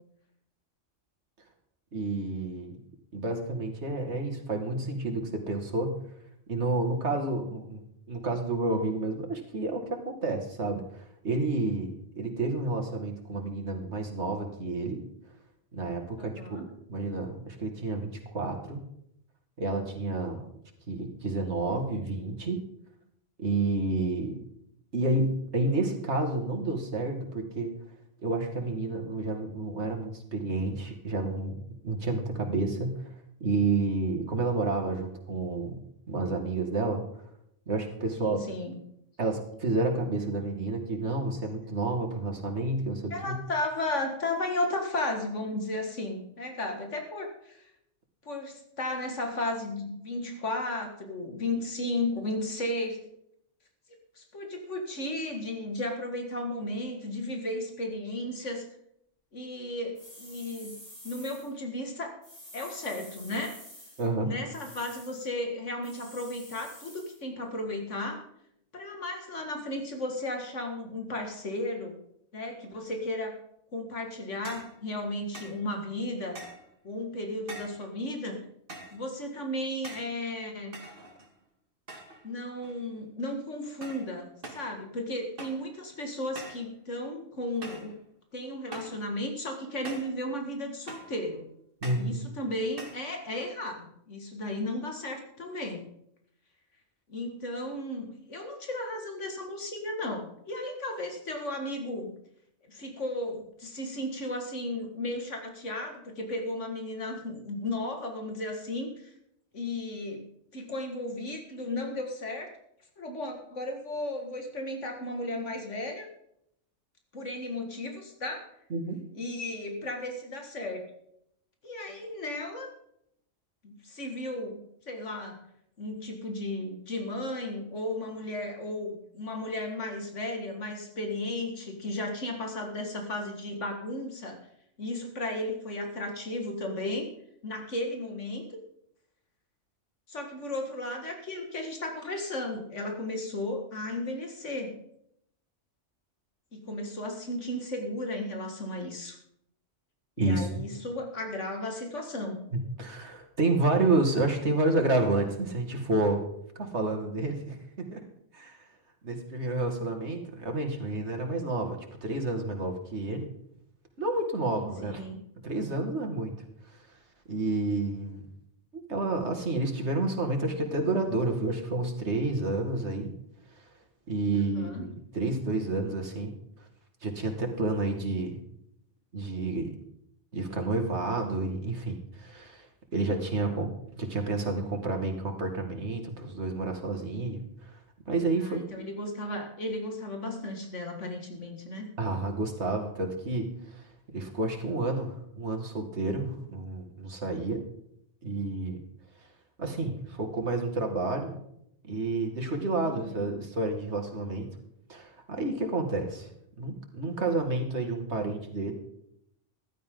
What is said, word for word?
E, e basicamente é, é isso, faz muito sentido o que você pensou. E no, no caso, no caso do meu amigo mesmo, eu acho que é o que acontece, sabe? Ele, ele teve um relacionamento com uma menina mais nova que ele, na época, tipo, Aham. imagina, acho que ele tinha vinte e quatro, ela tinha acho que dezenove, vinte, e, e aí, aí nesse caso não deu certo, porque eu acho que a menina não- já não era muito experiente, já não, não tinha muita cabeça, e como ela morava junto com umas amigas dela, eu acho que o pessoal, Sim. elas fizeram a cabeça da menina que não, você é muito nova para o relacionamento, que não sei o Ela quê. estava tava em outra fase, vamos dizer assim, né, Gabi? Até por, por estar nessa fase de vinte e quatro, vinte e cinco, vinte e seis, por de curtir, de, de aproveitar o momento, de viver experiências. E, e, no meu ponto de vista, é o certo, né? Aham. Nessa fase, você realmente aproveitar tudo que tem para aproveitar, para mais lá na frente, se você achar um, um parceiro, né, que você queira compartilhar realmente uma vida, ou um período da sua vida, você também é, não, não confunda, sabe? Porque tem muitas pessoas que estão com, têm um relacionamento, só que querem viver uma vida de solteiro. E isso Uhum. também é, é errado. Isso daí não dá certo também. Então, eu não tiro a razão dessa mocinha, não. E aí, talvez teu amigo ficou, se sentiu assim, meio chateado, porque pegou uma menina nova, vamos dizer assim, e ficou envolvido, não deu certo. Falou, bom, agora eu vou, vou experimentar com uma mulher mais velha, por N motivos, tá? Uhum. E para ver se dá certo. E aí, nela, se viu, sei lá, um tipo de, de mãe ou uma mulher ou uma mulher mais velha, mais experiente, que já tinha passado dessa fase de bagunça, e isso para ele foi atrativo também naquele momento. Só que por outro lado é aquilo que a gente está conversando. Ela começou a envelhecer e começou a se sentir insegura em relação a isso. E Isso. aí isso agrava a situação. Tem vários, eu acho que tem vários agravantes, né? Se a gente for ficar falando dele, desse primeiro relacionamento, realmente, a menina era mais nova, tipo, três anos mais nova que ele. Não muito nova, né? Sim, Três anos não é muito. E ela, assim, eles tiveram um relacionamento, acho que até duradouro, viu? Acho que foi uns três anos aí. aham, E três, dois anos, assim. Já tinha até plano aí de, de, de ficar noivado, e, enfim. Ele já tinha, com- já tinha pensado em comprar meio que um apartamento para os dois morar sozinhos. Mas aí Ah, foi. então ele gostava, ele gostava bastante dela, aparentemente, né? Ah, gostava. Tanto que ele ficou acho que um ano, um ano solteiro, não, não saía. E assim, focou mais no trabalho e deixou de lado essa história de relacionamento. Aí o que acontece? Num, num casamento aí de um parente dele.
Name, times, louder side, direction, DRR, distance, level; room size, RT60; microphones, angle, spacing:
voice 1, 1.9-2.8 3.1-6.0 6.5-15.0 15.7-16.6 16.9-18.8 19.6-20.4 20.9-22.6 23.4-24.4 24.9-27.7 28.2-32.9 33.4-37.0 37.7-38.4 39.2-43.4 64.0-64.3 91.8-92.2 118.7-119.0 150.2-150.5 152.8-156.2 156.6-158.0 158.3-158.6 159.0-163.3 164.0-165.0 165.4-166.4 167.3-168.2 168.7-173.1 173.6-173.7 174.1-176.3 177.0-178.4 179.1-179.8 180.3-182.7 182.9-187.8 188.1-188.6 192.0-193.8 194.1-197.6 198.2-198.8 199.6-201.4 201.9-204.5 204.9-206.3 206.6-208.7, right 2 dB, 70° right, 4 dB, 2.5 m, -30 dB
voice 2, 16.2-16.7 38.2-38.8 43.1-47.7 48.2-53.1 54.2-58.6 59.3-60.8 61.0-62.2 62.5-63.6 64.2-68.3 68.7-72.0 72.3-73.4 73.7-76.4 76.8-78.4 78.9-80.8 82.2-87.9 88.3-91.5 91.9-95.8 97.1-102.1 102.7-109.1 109.5-110.3 110.5-112.5 113.0-116.1 117.1-118.5 119.1-120.8 121.6-122.7 123.6-124.6 124.9-125.4 125.8-134.4 134.8-137.1 137.4-138.6 140.1-144.8 146.5-149.2 150.2-152.4 164.4-165.2 174.3-174.9 183.3-183.7 188.4-191.9 202.8-203.3, left 1 dB, 85° left, 3 dB, 2.4 m, -34 dB
sound 1, 60.0-61.5 62.2-64.1 64.5-65.2 65.8-67.2, left 1 dB, 65° left, 6.7 m, -49 dB
sound 2, 74.4-74.7 75.3-75.6 76.3-76.7 77.5-77.8 78.7-79.0 79.8-80.2 80.7-81.4 81.9-82.3 82.6-83.0 83.8-84.1 84.4-84.7 85.4-85.7 86.3-86.7 87.6-87.9 88.7-89.0 89.8-90.2 90.9-91.2 91.8-92.1 92.8-93.1, right 2 dB, 50° right, 2.1 m, -44 dB
15.5 x 12.0 x 3.8 m, 0.72 s
omnidirectional pair, 1.2 m